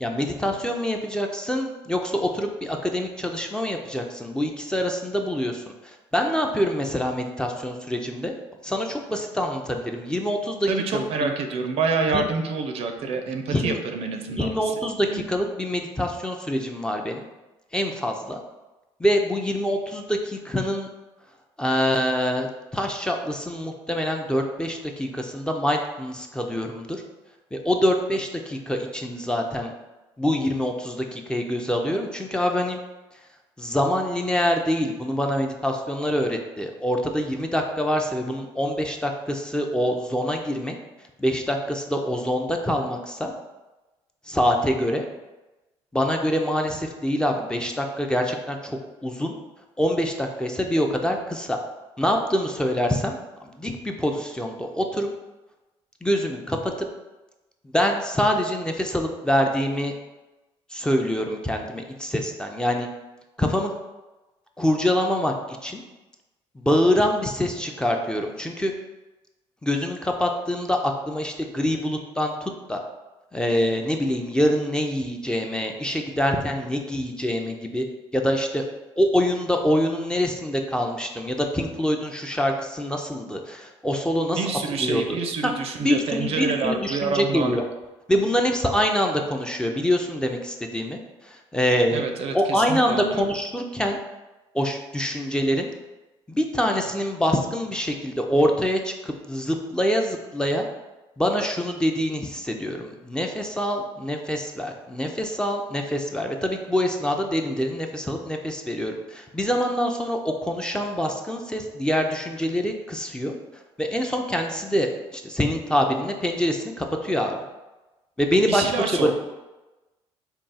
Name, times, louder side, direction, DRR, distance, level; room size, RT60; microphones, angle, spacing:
voice 1, 0.0-8.3 8.6-11.1 12.1-12.2 13.5-13.8 14.4-17.3 17.7-18.4 19.0-20.9 21.6-27.0 27.5-29.7 30.2-32.8 33.6-40.8 41.2-43.3 44.3-45.1 45.9-49.3 49.8-51.6 52.0-55.1 56.0-56.9 57.6-59.9 60.7-62.9 63.4-63.7 64.6-65.8 66.5-68.7 69.6-72.8 73.3-77.8 78.1-78.6 79.0-84.5 84.8-85.0 85.4-85.5 85.8-87.6 88.1-92.0 92.3-94.0 94.5-95.7 96.3-100.7 101.2-113.3 113.8-117.4 118.2-119.1, equal, 10° left, 2 dB, 0.4 m, -25 dB
voice 2, 10.7-14.6 15.0-15.3 84.4-87.6 91.9-93.2 118.5-119.1, right 4 dB, 65° right, 5 dB, 0.5 m, -27 dB
3.5 x 2.3 x 4.0 m, 1.1 s
cardioid pair, 95°, 11 cm